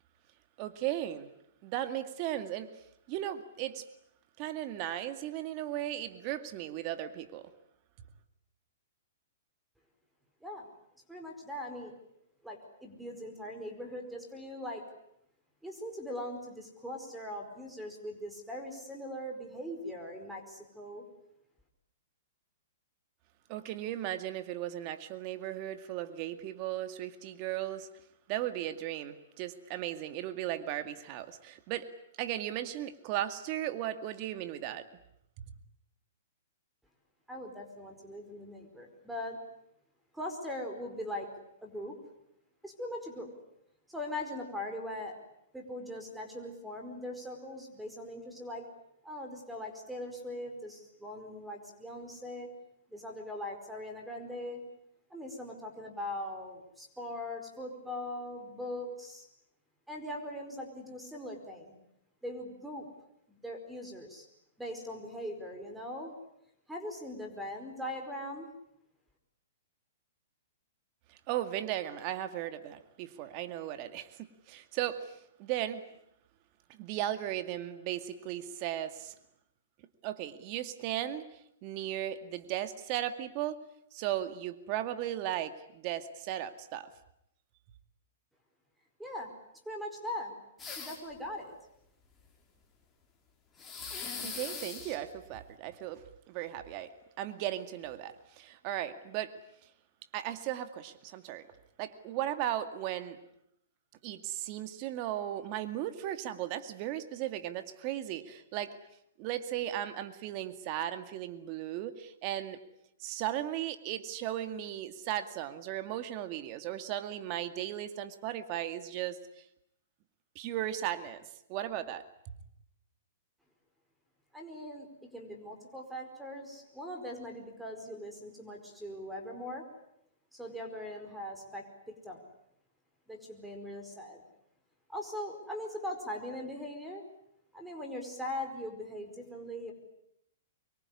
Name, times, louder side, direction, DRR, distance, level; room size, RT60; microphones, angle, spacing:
voice 1, 0.6-1.3 1.6-2.8 3.1-3.8 4.4-7.5 23.5-27.9 28.3-31.9 32.2-34.9 71.1-75.8 76.7-79.1 80.0-81.3 81.6-83.6 83.9-86.9 94.2-96.9 97.2-99.3 100.1-101.5 101.8-103.2 104.0-108.8 109.2-112.6 113.0-119.2 120.4-121.2 121.5-122.3, right 12 dB, 40° right, 9 dB, 2.1 m, -36 dB
voice 2, 11.1-11.9 12.4-14.8 15.6-21.0 37.3-39.4 40.1-41.3 41.6-42.0 42.6-43.3 43.9-45.2 45.5-48.7 49.0-52.5 52.9-54.6 55.1-59.3 59.9-61.8 62.2-62.9 63.3-64.2 64.6-66.1 66.7-68.5 89.0-89.3 89.6-90.3 90.8-91.5 124.3-124.9 125.1-129.7 130.3-132.2 133.1-134.2 134.9-137.0 137.5-139.7, left 1 dB, 5° right, 3 dB, 4.8 m, -41 dB
sound 1, 90.6-91.2 93.6-95.0, left 5 dB, 15° left, 5.2 m, -40 dB
25.0 x 23.0 x 9.9 m, 0.76 s
hypercardioid pair, 140°, 0 cm